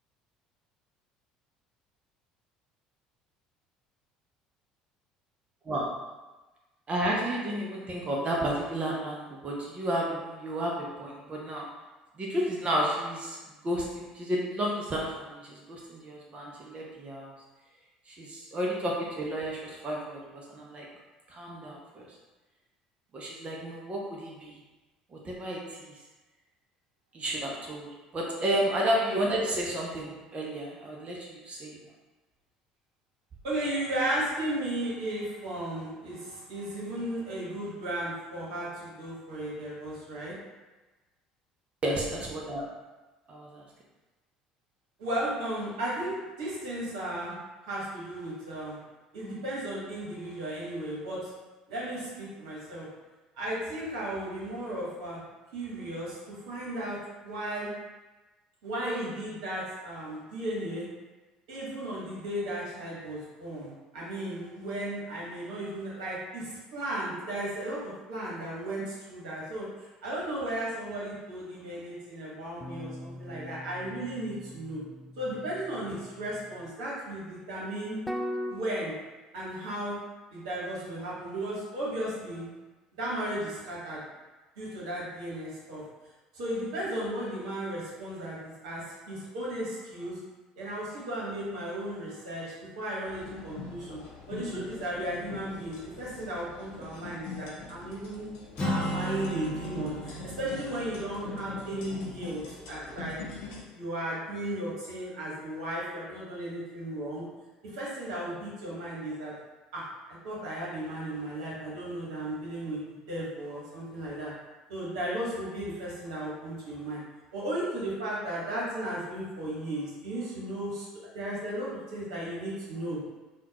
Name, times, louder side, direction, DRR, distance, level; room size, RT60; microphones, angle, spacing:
voice 1, 6.9-11.7 12.2-13.4 13.6-17.3 18.1-20.9 21.3-22.1 23.1-24.6 25.1-25.9 27.1-31.8 41.8-42.6 43.3-43.6, right 1 dB, 35° right, -2 dB, 0.7 m, -32 dB
voice 2, 33.4-40.3 45.0-47.3 47.7-48.8 49.1-51.3 51.7-52.9 53.3-55.2 55.5-57.7 58.6-60.9 61.5-74.8 75.2-78.0 78.5-78.9 79.3-80.0 80.3-82.5 83.0-84.0 84.6-85.8 86.3-90.2 90.6-94.0 94.3-98.3 98.6-102.4 102.7-103.2 103.7-107.2 107.6-109.3 109.7-109.9 110.2-114.3 114.7-117.0 117.3-120.9 121.1-123.0, right 1 dB, 75° right, -6 dB, 1.1 m, -35 dB
sound 1, 72.6-76.7 78.1-78.5, equal, ahead, 0.3 m, -40 dB
sound 2, 93.1-103.6, left 4 dB, 65° left, 0.7 m, -43 dB
Acoustic guitar, 98.6-102.5, equal, 30° left, 0.8 m, -35 dB
3.6 x 2.3 x 2.8 m, 1.2 s
hypercardioid pair, 65°, 3 cm